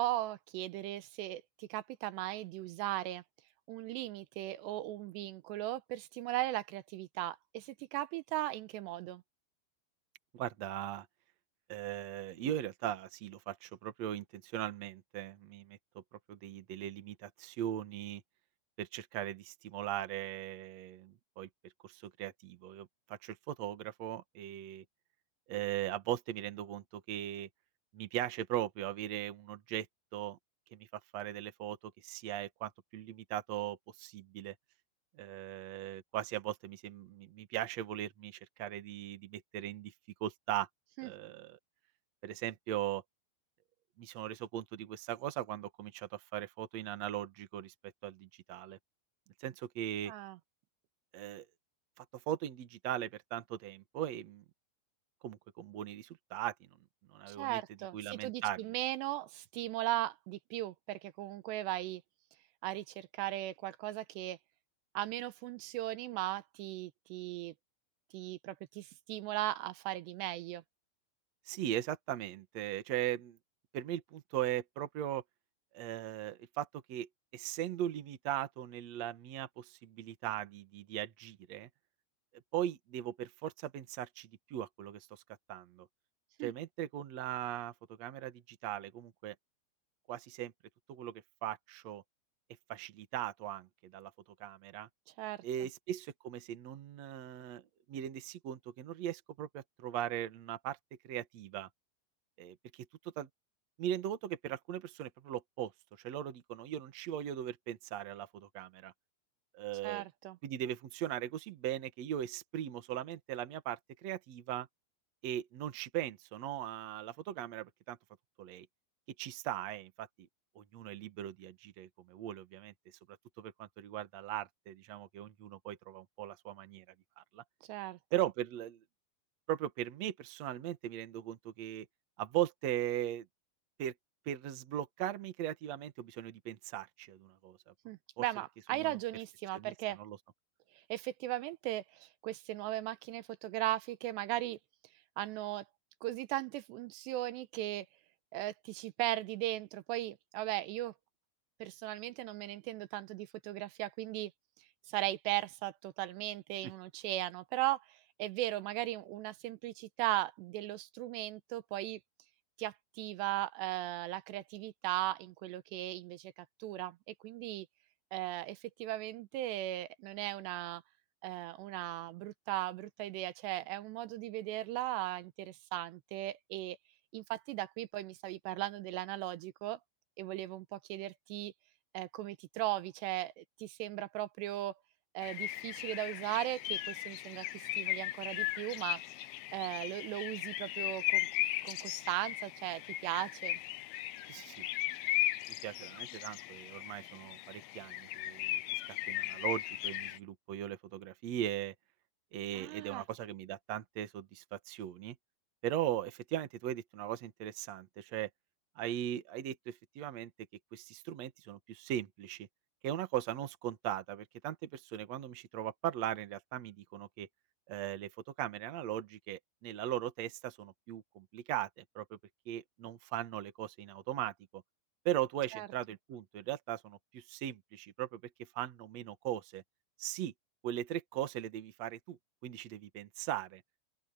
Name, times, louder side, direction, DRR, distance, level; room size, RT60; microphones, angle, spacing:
voice 1, 0.0-3.2 3.7-9.2 41.0-41.1 50.1-50.4 57.3-62.0 62.6-64.4 64.9-67.5 68.1-70.6 86.4-86.5 95.2-95.4 109.8-110.4 127.7-128.0 137.9-140.0 140.9-144.6 145.2-145.6 146.0-147.9 148.3-150.9 151.6-154.3 154.9-162.0 162.6-166.3 166.6-167.7 168.1-170.8 171.2-176.8 177.1-179.8 180.2-181.5 181.9-184.7 185.1-189.0 189.5-191.3 191.6-193.6 202.6-203.0 225.5-225.7, right 16 dB, 85° right, 2.9 m, -37 dB
voice 2, 10.3-11.1 11.7-16.0 16.3-18.2 18.8-21.5 21.8-24.8 25.5-27.5 27.9-29.9 30.1-30.4 30.7-34.6 35.2-39.9 40.2-40.7 41.0-41.6 42.2-43.0 44.0-48.8 49.4-50.1 51.1-51.5 52.0-54.4 55.2-56.5 57.1-57.6 57.9-58.7 71.5-73.4 73.7-75.2 75.7-81.7 82.5-85.2 85.5-85.9 86.4-87.7 88.0-89.4 90.1-90.5 90.9-92.0 92.7-94.1 94.4-94.9 95.4-97.6 97.9-100.8 101.0-101.7 102.4-103.3 103.8-105.7 106.0-108.9 109.5-110.0 110.4-114.7 115.2-118.0 118.4-118.7 119.2-120.3 120.6-122.7 123.4-126.9 127.2-127.4 128.1-128.8 129.5-131.9 132.2-133.3 133.8-133.9 134.3-137.6 138.2-138.3 138.7-139.0 139.5-140.2 194.3-194.7 195.6-201.7 202.3-205.2 205.6-208.3 208.8-210.3 210.7-212.5 212.8-217.3 217.7-218.1 218.4-222.2 222.5-224.6 225.1-229.6 230.0-230.3 230.6-232.2 232.4-233.6, right 12 dB, 65° right, 1.7 m, -39 dB
sound 1, 185.2-200.2, left 15 dB, 75° left, 2.6 m, -37 dB
open air
omnidirectional pair, 5.1 m